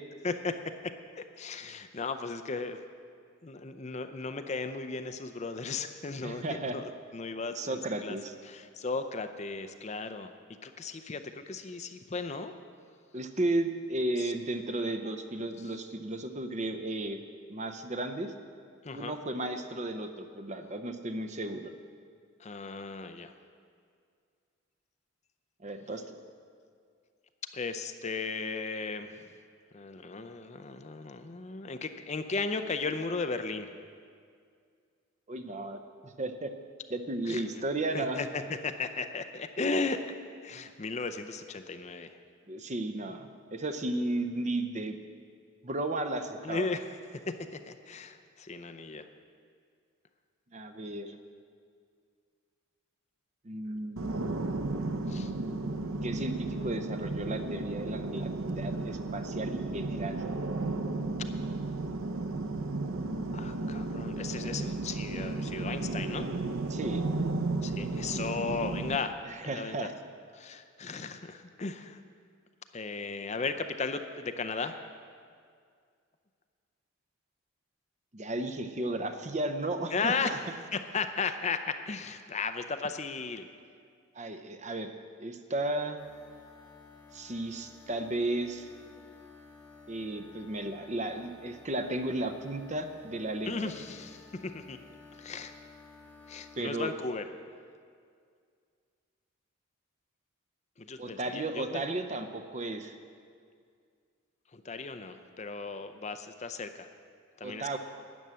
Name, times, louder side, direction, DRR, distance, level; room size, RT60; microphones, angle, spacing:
voice 1, 0.2-0.6 0.8-2.8 3.4-8.2 8.5-10.3 10.6-11.2 11.5-12.5 14.2-14.3 18.8-19.2 22.4-23.3 27.5-29.2 29.7-33.7 37.3-37.4 37.9-40.0 40.4-42.2 46.4-46.9 47.3-47.4 47.7-49.1 55.1-55.3 63.3-66.3 67.6-69.1 69.4-69.9 70.3-72.0 72.7-74.8 79.9-80.4 80.7-83.5 93.4-94.8 95.2-95.5 96.3-97.2 100.8-101.8 104.5-106.9 107.4-107.8, left 4 dB, 30° left, 9 dB, 0.5 m, -36 dB
voice 2, 6.2-6.8 7.5-8.3 13.1-17.2 17.5-18.3 18.9-21.6 25.6-26.1 35.3-36.5 36.9-38.2 42.5-45.0 45.6-46.7 50.5-51.2 53.4-54.3 56.0-60.2 66.7-67.0 69.2-69.9 78.1-80.4 84.2-84.9 85.2-86.0 87.1-88.7 89.9-93.7 96.6-96.9 101.0-103.0 107.4-107.8, right 2 dB, 35° right, 7 dB, 0.7 m, -34 dB
sound 1, 54.0-69.0, right 2 dB, 70° right, 0.7 m, -34 dB
sound 2, 86.0-96.7, left 4 dB, 5° left, 1.4 m, -54 dB
12.5 x 9.4 x 7.5 m, 2.2 s
head